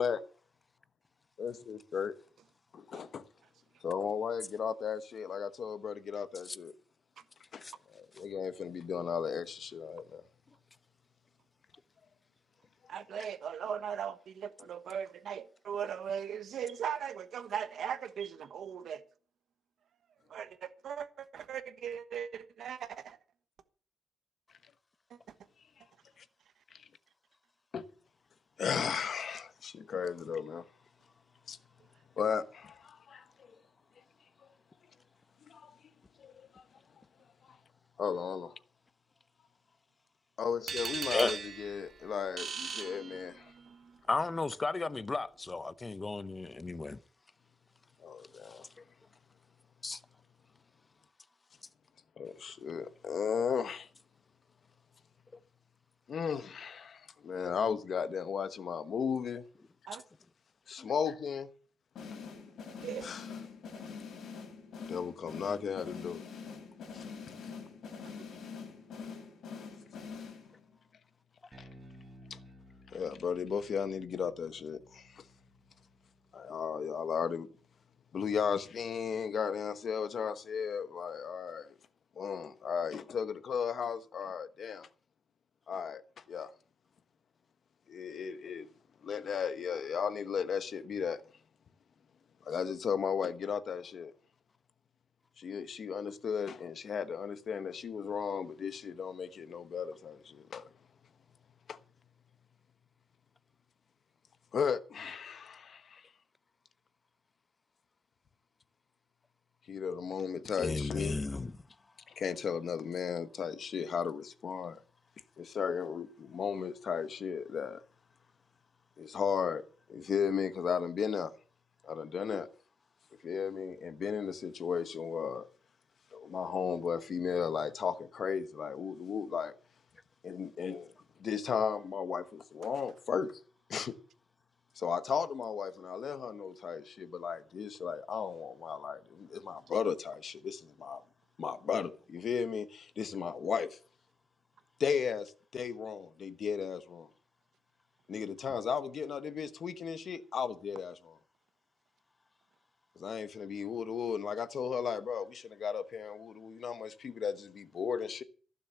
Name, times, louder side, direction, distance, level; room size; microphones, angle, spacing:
voice 1, 1.4-2.1 2.9-3.2 3.8-6.7 7.5-7.6 7.9-10.2 26.2-26.3 26.7-26.8 27.7-27.8 28.6-30.7 31.5-31.6 32.2-33.5 35.5-35.7 36.2-36.6 37.4-37.6 38.0-38.5 40.4-43.5 48.0-48.7 52.2-53.9 56.1-59.4 60.7-61.5 63.0-63.2 64.8-66.2 66.9-67.1 71.6-71.7 72.3-72.4 72.9-75.2 76.3-77.5 78.1-81.7 82.2-84.9 85.7-86.5 87.9-88.7 89.0-91.2 92.4-94.1 95.4-100.7 101.7-101.8 104.5-106.0 109.7-111.2 112.1-114.8 115.4-117.8 119.0-121.3 121.8-122.5 123.2-125.5 126.1-129.5 130.2-130.9 131.2-133.4 133.7-134.0 134.8-141.0 141.4-143.8 144.8-147.1 148.1-151.2 153.0-158.2, left 7 dB, 50° left, 1.0 m, -35 dB
voice 2, 12.9-19.0 20.3-23.2 25.1-25.2 43.7-43.8 59.9-60.0 62.8-63.1 68.0-68.1, right 8 dB, 70° right, 1.2 m, -39 dB
sound 1, 40.7-43.7, right 5 dB, 45° right, 1.2 m, -39 dB
voice 3, 44.1-47.0 48.8-48.9 49.8-50.0 60.8-60.9 110.6-111.5, left 3 dB, 20° left, 0.6 m, -34 dB
sound 2, 62.0-70.8, left 5 dB, 80° left, 3.6 m, -45 dB
Bass guitar, 71.5-78.0, equal, 15° right, 2.6 m, -58 dB
15.0 x 7.0 x 7.8 m
wide cardioid pair, 165°, 0 cm